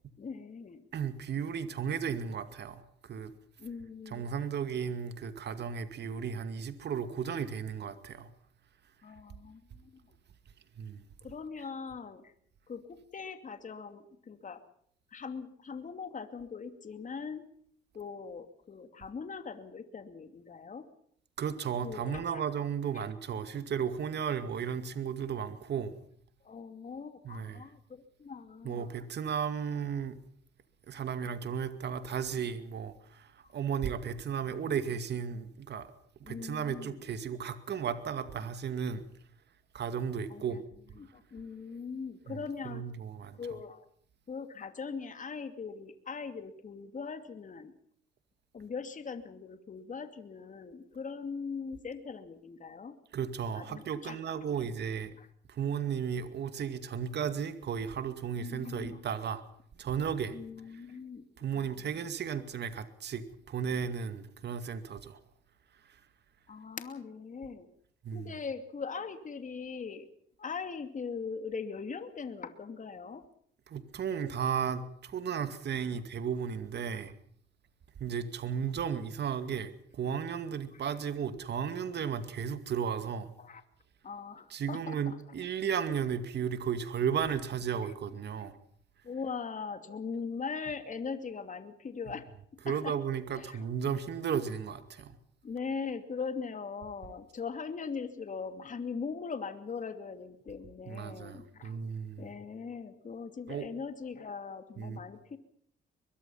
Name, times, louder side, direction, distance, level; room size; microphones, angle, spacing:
voice 1, 0.2-0.8 3.6-4.2 9.0-10.2 11.2-12.3 12.7-14.6 15.1-17.4 17.9-20.9 21.8-22.4 22.9-23.0 26.4-28.9 36.2-37.0 40.3-40.6 41.0-42.8 43.3-43.8 44.3-47.7 48.5-53.0 53.5-54.2 54.4-54.5 55.2-55.3 58.4-59.0 60.3-61.2 61.5-61.8 66.5-67.7 68.1-70.1 70.4-73.2 80.7-80.8 83.4-83.6 84.0-85.2 89.0-92.3 92.6-92.9 93.3-93.6 95.4-101.8 102.2-105.4, left 5 dB, 40° left, 2.7 m, -40 dB
voice 2, 0.9-3.3 4.1-8.3 10.8-11.0 21.4-25.9 27.2-27.6 28.6-30.2 30.9-35.9 36.2-39.1 39.7-40.6 42.3-42.4 42.6-43.4 53.1-55.1 55.5-59.4 59.8-60.4 61.4-65.2 65.9-66.0 68.0-68.3 73.7-77.1 78.0-83.3 84.5-88.6 92.1-92.2 92.6-95.1 100.9-102.3 103.5-103.7 104.8-105.0, right 7 dB, 60° right, 2.3 m, -34 dB
23.0 x 22.5 x 5.7 m
cardioid pair, 90°, 20 cm